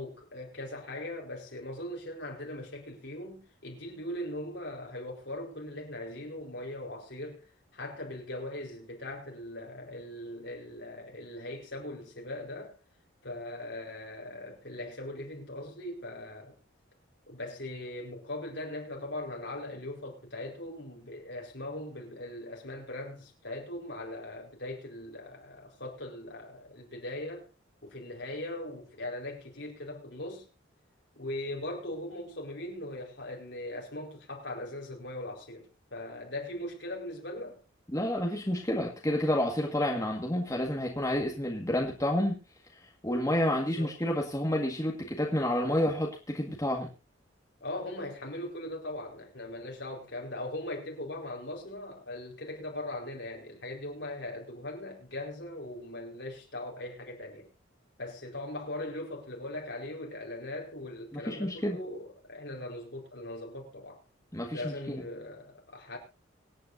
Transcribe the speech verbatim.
كذا حاجة، بس ما أظنش إن إحنا عندنا مشاكل فيهم. الديل بيقول إن هم هيوفروا كل اللي إحنا عايزينه، مية وعصير، حتى بالجوائز بتاعة ال- ال- ال- اللي هيكسبوا السباق ده. ف في اللي هيكسبوا الإيفنت قصدي. ف بس مقابل ده إن إحنا طبعا هنعلق اليوفط بتاعتهم بأسمائهم، بالأسماء البراندز بتاعتهم على بداية ال- خط ال- البداية وفي النهاية، وفي إعلانات كتير كده في النص. وبرضه هم مصممين إنه يح- إن أسمائهم تتحط على إزاز المية والعصير، فده في مشكلة بالنسبة لنا. لا لا مفيش مشكله، كده كده العصير طالع من عندهم فلازم هيكون عليه اسم البراند بتاعهم. والميه ما عنديش مشكله، بس هم اللي يشيلوا التيكيتات من على الميه ويحطوا التيكت بتاعهم. اه، هم هيتحملوا كل ده طبعا، احنا مالناش دعوه بالكلام ده، او هم يتفقوا بقى مع المصنع. ال- كده كده بره عننا يعني، الحاجات دي هم هيقدموها لنا جاهزه ومالناش دعوه باي حاجه تانيه. بس طبعا بقى حوار اليوفط اللي بقول لك عليه والاعلانات والكلام مفيش ده مشكله. كله، احنا اللي هنظبط اللي هنظبطه طبعا. مفيش لازم مشكله. آه،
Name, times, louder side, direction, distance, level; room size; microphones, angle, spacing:
voice 1, 0.0-7.5 7.7-12.8 13.2-16.6 17.3-27.5 27.8-30.5 31.1-37.6 43.8-43.9 47.6-57.5 58.0-64.0 64.5-66.0, left 1 dB, 55° left, 4.7 m, -40 dB
voice 2, 37.9-42.4 42.7-46.9 61.1-61.8 64.3-64.6 64.9-65.0, left 1 dB, 15° left, 1.8 m, -29 dB
24.5 x 9.3 x 2.7 m
head